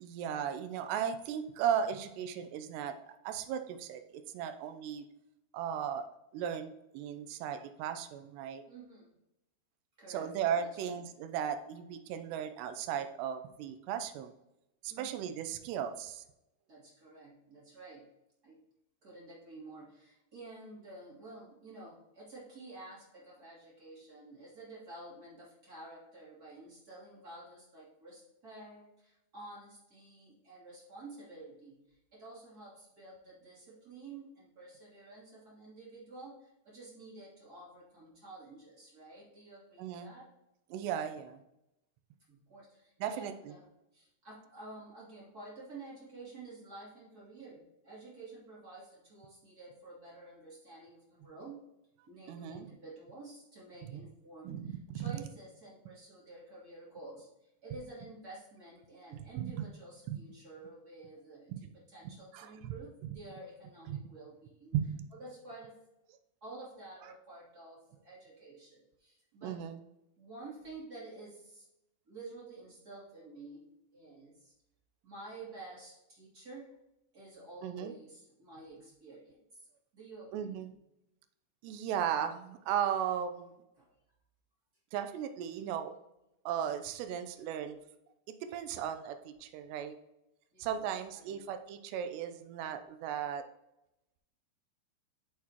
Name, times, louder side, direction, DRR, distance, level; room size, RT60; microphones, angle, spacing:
voice 1, 0.0-5.0 5.5-6.1 6.3-8.6 10.1-14.3 14.8-16.2 39.8-40.1 40.7-41.4 43.0-43.6 52.3-52.7 53.8-54.0 54.4-55.2 59.1-59.7 60.1-60.2 61.5-61.6 62.0-62.7 63.0-63.2 63.9-64.0 64.7-65.1 69.4-69.8 77.6-77.9 80.3-80.7 81.6-83.5 84.9-85.9 86.5-87.8 88.3-90.0 90.6-93.5, right 9 dB, 80° right, 8 dB, 2.8 m, -36 dB
voice 2, 8.7-9.1 10.0-10.3 10.6-11.0 14.9-15.2 16.7-18.1 18.4-18.6 19.0-40.3 42.3-43.6 43.9-51.7 52.1-54.6 54.9-64.8 65.1-65.8 66.4-69.6 70.2-71.7 72.1-74.5 75.0-76.8 77.1-79.6 79.9-80.6 83.8-84.0 90.5-90.8 91.1-91.5, right 2 dB, 25° right, -7 dB, 2.7 m, -50 dB
9.4 x 6.4 x 2.9 m, 0.88 s
omnidirectional pair, 4.9 m